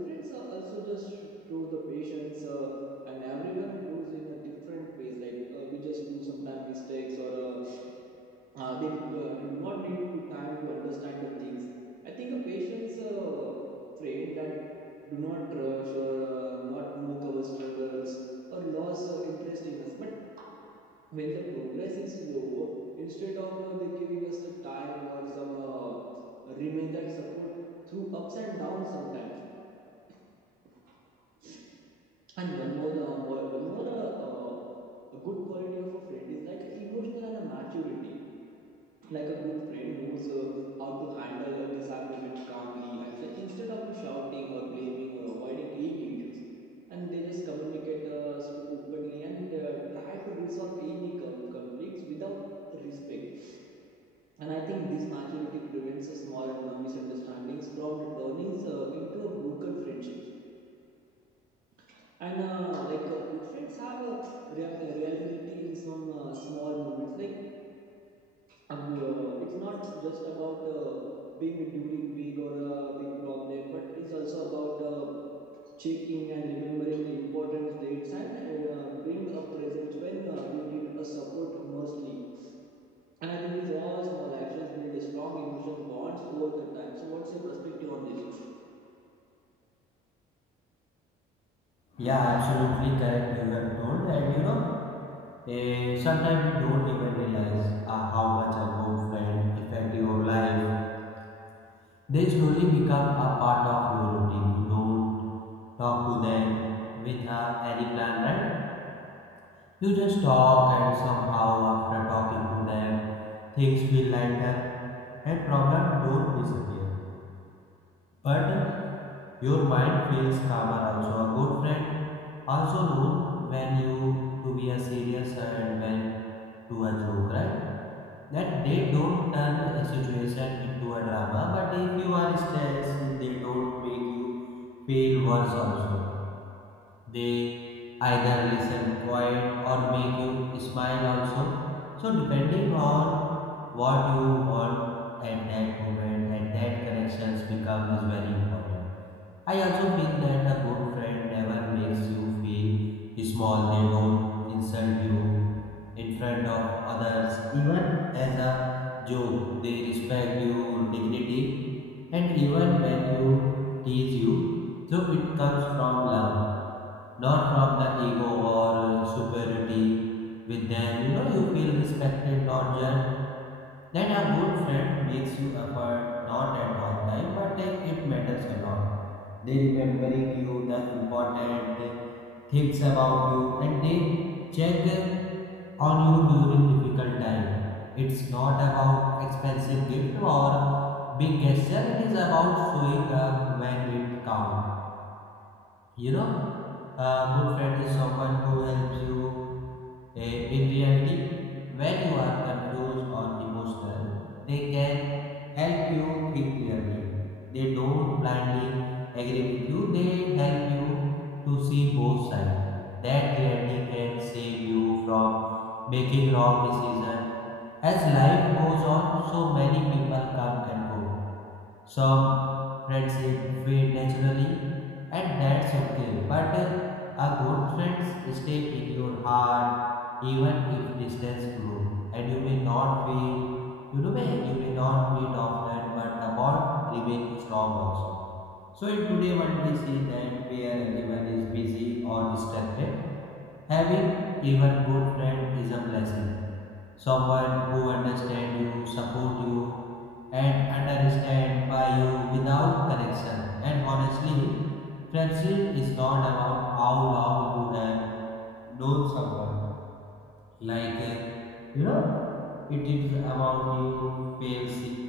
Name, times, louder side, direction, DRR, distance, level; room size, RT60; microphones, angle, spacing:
voice 1, 0.0-2.7 3.0-7.9 8.5-11.6 12.0-13.5 14.0-14.6 15.1-18.2 18.5-20.1 20.4-20.5 21.1-22.7 23.0-26.0 26.5-27.5 27.9-29.3 31.4-31.6 32.4-34.6 35.1-38.1 39.0-40.5 40.8-46.4 46.9-52.4 52.7-53.6 54.4-60.2 61.9-67.3 68.7-71.0 71.4-75.1 75.8-82.5 83.2-88.4, right 2 dB, 60° right, -3 dB, 0.6 m, -36 dB
voice 2, 91.9-94.7 95.5-100.7 102.1-105.1 105.8-106.7 107.0-108.5 109.8-113.1 113.6-114.7 115.2-116.9 118.2-118.7 119.4-122.0 122.5-126.1 126.7-127.7 128.3-134.3 134.9-136.1 137.1-137.5 138.0-141.6 142.0-143.3 143.7-144.9 145.2-148.8 149.5-152.8 153.2-155.5 155.9-158.7 159.0-161.6 162.1-164.5 164.9-166.4 167.2-170.0 170.5-173.2 173.9-178.9 179.4-182.0 182.5-184.2 184.5-185.2 185.8-187.5 188.0-190.8 191.1-194.6 196.0-196.4 197.0-199.4 200.1-201.4 201.7-204.1 204.4-205.1 205.5-207.1 207.5-208.8 209.1-211.1 211.5-212.6 213.0-215.4 215.9-217.3 217.8-221.1 221.9-222.5 222.9-224.6 225.1-226.8 227.2-229.8 230.2-233.5 233.9-238.2 238.8-243.0 243.7-246.3 247.0-249.8 250.3-254.6 255.1-258.1 258.7-259.6 260.6-261.3 261.7-262.2 262.7-264.9, left 2 dB, 40° left, -2 dB, 0.6 m, -26 dB
4.0 x 3.0 x 3.9 m, 2.8 s
cardioid pair, 110°, 17 cm